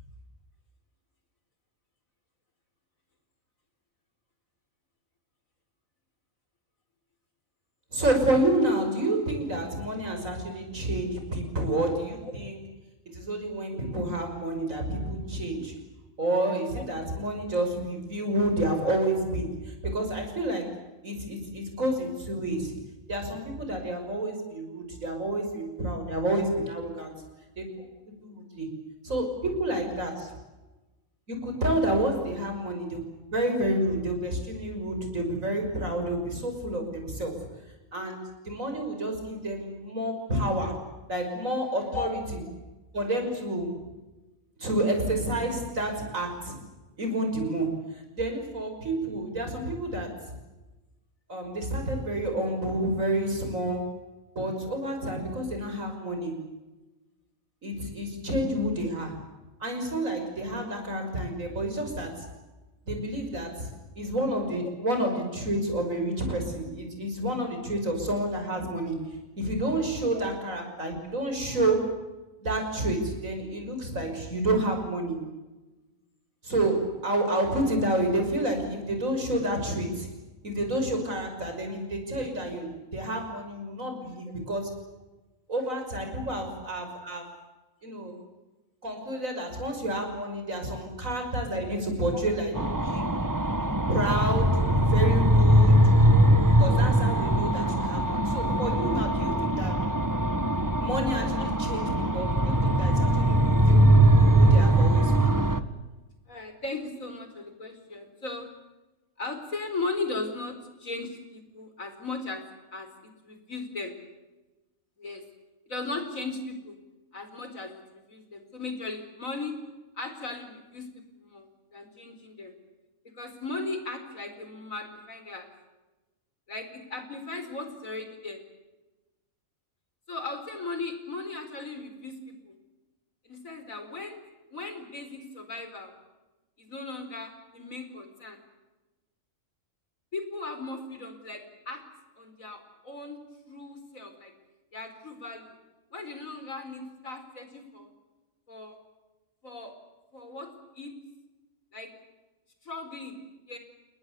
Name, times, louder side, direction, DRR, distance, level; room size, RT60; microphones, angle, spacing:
voice 1, 7.9-12.6 13.1-15.8 16.2-20.7 21.0-22.7 23.1-27.1 27.6-27.9 28.2-28.8 29.0-30.3 31.3-37.5 37.9-38.2 38.4-40.8 41.1-42.2 42.9-43.8 44.6-46.6 47.0-50.2 51.3-53.9 54.3-56.5 57.6-59.2 59.6-62.3 62.9-63.7 64.0-71.9 72.4-75.3 76.4-80.1 80.4-84.8 85.5-87.3 87.8-88.1 88.8-93.1 93.9-95.9 96.6-99.8 100.8-103.9 104.3-105.3, right 1 dB, 80° right, 5 dB, 6.4 m, -29 dB
sound 1, 92.5-105.6, right 1 dB, 15° right, 1.3 m, -21 dB
voice 2, 106.3-108.5 109.2-112.4 112.7-113.9 115.0-115.2 115.7-116.8 117.1-119.6 119.9-120.9 121.2-122.5 123.1-125.5 126.5-128.4 130.1-132.6 133.2-134.2 134.5-135.9 136.6-138.4 140.1-141.8 142.2-143.2 143.5-144.3 144.7-145.6 145.9-147.9 148.5-148.8 149.4-149.7 150.1-150.5 150.7-150.9 151.7-151.9 152.6-153.2 153.5-153.6, left 3 dB, 90° left, 7 dB, 5.0 m, -37 dB
30.0 x 20.0 x 8.4 m, 1.1 s
omnidirectional pair, 1.4 m